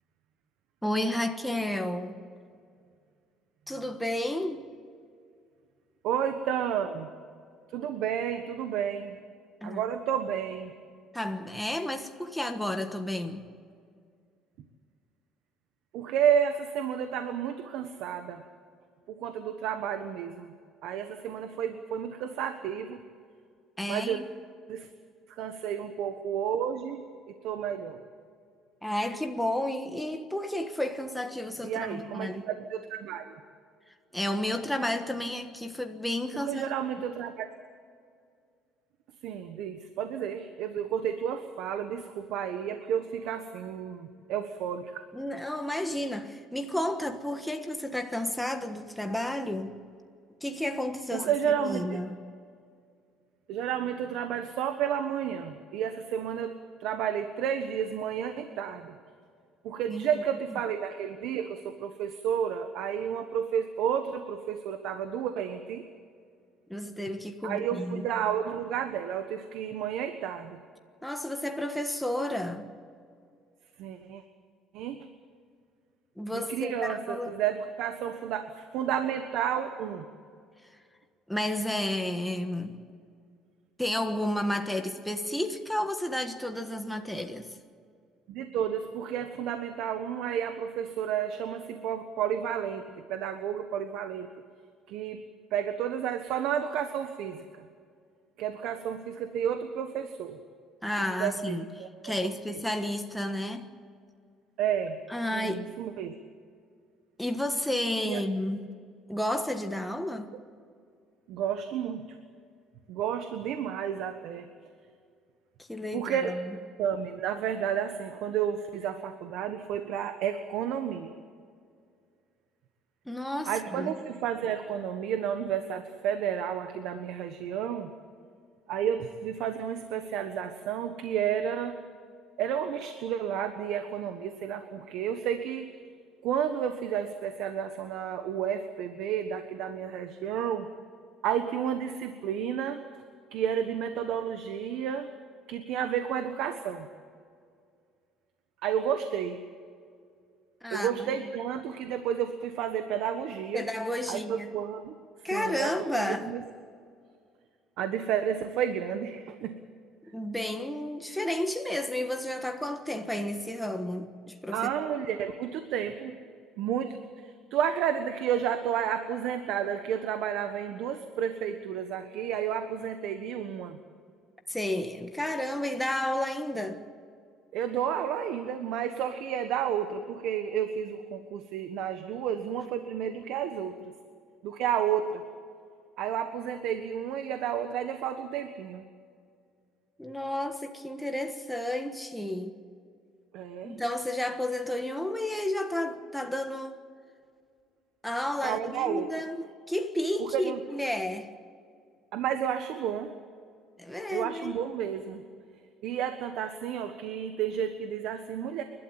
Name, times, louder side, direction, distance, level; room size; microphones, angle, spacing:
voice 1, 0.8-2.2 3.7-4.7 9.6-9.8 11.1-13.5 23.8-24.3 28.8-32.5 34.1-36.7 45.1-49.8 50.4-52.1 59.9-60.2 60.5-60.6 66.7-68.1 71.0-72.7 76.2-77.4 81.3-82.8 83.8-87.6 100.8-101.7 102.0-103.7 105.1-105.7 107.2-108.7 109.1-110.3 115.7-116.6 123.1-123.9 150.6-151.3 153.5-154.5 155.2-156.3 160.1-164.7 174.5-176.8 190.0-192.6 193.6-196.8 198.0-201.3 203.8-204.5, left 1 dB, ahead, 1.4 m, -32 dB
voice 2, 6.0-7.1 7.7-9.2 9.6-10.7 15.9-18.4 19.2-20.5 20.8-23.0 23.9-24.2 24.7-24.9 25.3-27.1 27.4-28.0 31.6-33.4 36.3-37.5 39.2-45.0 51.1-52.0 53.5-59.0 59.6-65.8 67.4-70.6 73.8-74.2 74.7-75.1 76.3-80.0 88.3-94.3 94.9-95.2 95.5-97.7 98.4-100.4 101.2-102.3 104.6-105.0 105.3-106.1 108.0-108.2 111.3-112.2 112.9-114.5 115.9-116.4 116.8-121.1 123.4-127.9 128.7-131.8 132.4-135.7 136.2-140.7 141.2-142.8 143.3-145.1 145.5-146.9 148.6-149.4 150.7-153.7 154.1-154.9 155.2-156.4 157.8-159.6 164.5-166.2 166.6-173.8 177.5-183.9 184.4-185.2 186.0-188.8 193.3-193.7 198.4-199.1 200.2-200.6 202.1-203.1 204.1-205.2 205.8-208.6, right 9 dB, 70° right, 1.3 m, -31 dB
29.0 x 12.5 x 9.0 m
cardioid pair, 135°, 0 cm